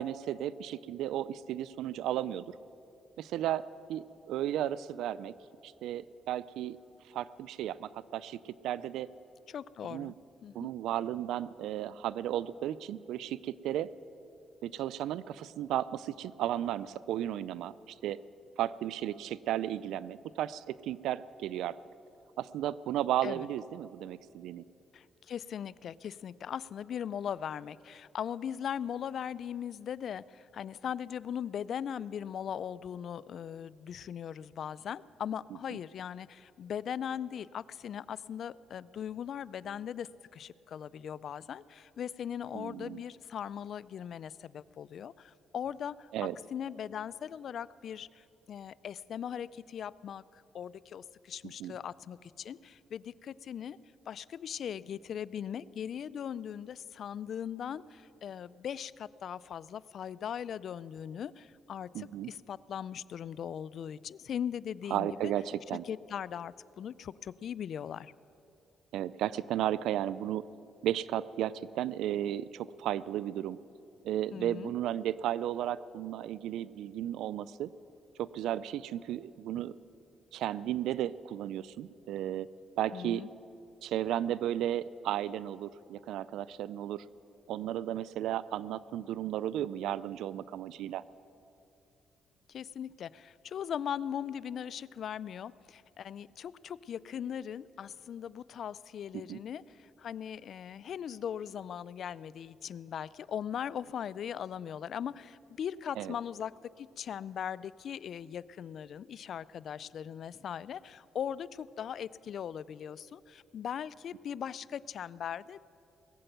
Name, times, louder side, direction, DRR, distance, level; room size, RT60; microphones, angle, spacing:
voice 1, 0.0-2.5 3.2-3.6 3.9-5.3 5.6-6.8 7.1-9.1 9.9-10.1 10.5-13.9 14.6-18.2 18.6-21.8 22.4-24.6 42.5-43.0 46.1-46.4 51.6-51.7 61.9-62.3 64.9-65.8 68.9-70.4 70.8-73.6 74.0-77.7 78.2-79.8 80.3-82.5 82.8-83.2 83.8-87.0 87.5-91.0 99.1-99.4 106.0-106.1, right 12 dB, 85° right, 18 dB, 0.3 m, -34 dB
voice 2, 9.5-10.1 10.4-10.7 23.2-23.5 24.9-53.8 54.1-65.3 65.9-68.1 74.3-74.7 82.9-83.3 92.5-115.6, left 8 dB, 60° left, 20 dB, 0.3 m, -39 dB
20.0 x 7.8 x 9.2 m, 2.6 s
cardioid pair, 90°, 0 cm